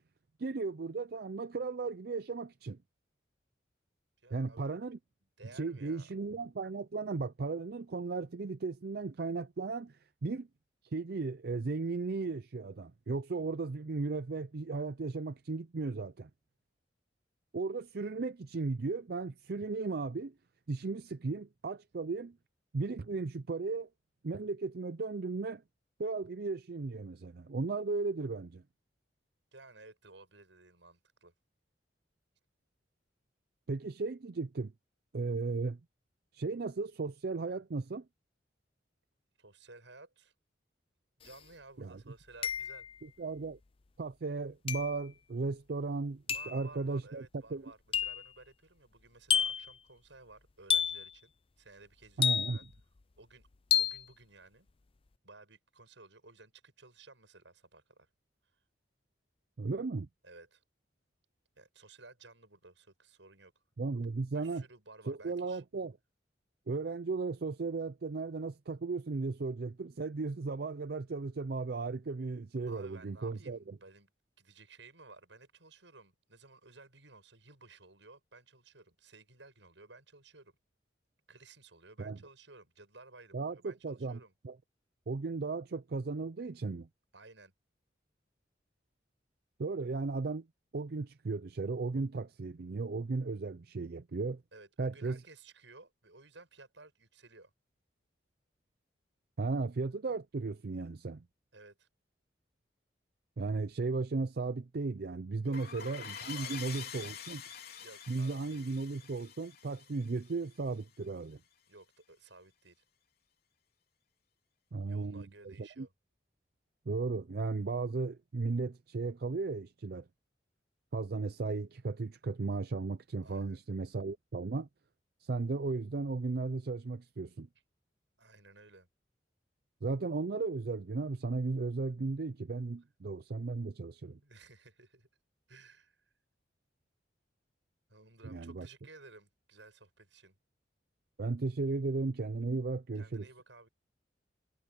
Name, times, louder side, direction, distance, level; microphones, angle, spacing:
voice 1, 0.4-2.8 4.3-5.0 5.5-10.5 10.8-16.3 17.5-20.3 20.7-22.4 22.7-23.9 24.2-25.6 26.0-28.6 33.7-34.7 35.1-35.8 36.3-38.0 41.8-42.0 43.0-43.6 44.0-47.3 47.5-47.7 52.2-52.6 59.6-60.1 63.8-64.6 65.1-66.0 66.7-73.8 82.0-82.2 83.3-84.6 85.1-86.9 89.6-90.5 90.7-94.4 94.8-95.2 99.4-101.2 103.4-107.4 108.1-111.4 114.7-115.9 116.9-120.1 120.9-124.7 125.2-127.5 129.8-134.2 138.2-138.7 141.2-143.3, right 3 dB, 55° right, 0.5 m, -35 dB
voice 2, 4.2-4.7 5.4-6.2 29.5-31.3 39.4-40.3 41.2-42.9 46.3-51.3 51.6-52.7 53.2-53.5 53.8-54.7 55.2-58.1 60.2-60.6 61.6-63.5 64.3-65.6 72.6-74.1 74.4-80.6 81.3-84.3 87.1-87.5 94.5-97.5 101.5-101.9 105.4-105.6 106.2-106.9 107.8-108.7 111.7-112.8 114.9-115.9 123.2-123.6 128.2-128.9 134.2-135.1 135.5-136.1 137.9-140.4 142.9-143.7, right 3 dB, 80° right, 7.9 m, -56 dB
sound 1, 41.2-41.3 42.4-43.0 44.7-45.0 46.3-46.6 47.9-48.3 49.3-49.7 50.7-51.1 52.2-52.7 53.7-54.0, left 8 dB, 30° left, 0.5 m, -30 dB
sound 2, 105.5-110.8, left 8 dB, 55° left, 3.7 m, -46 dB
head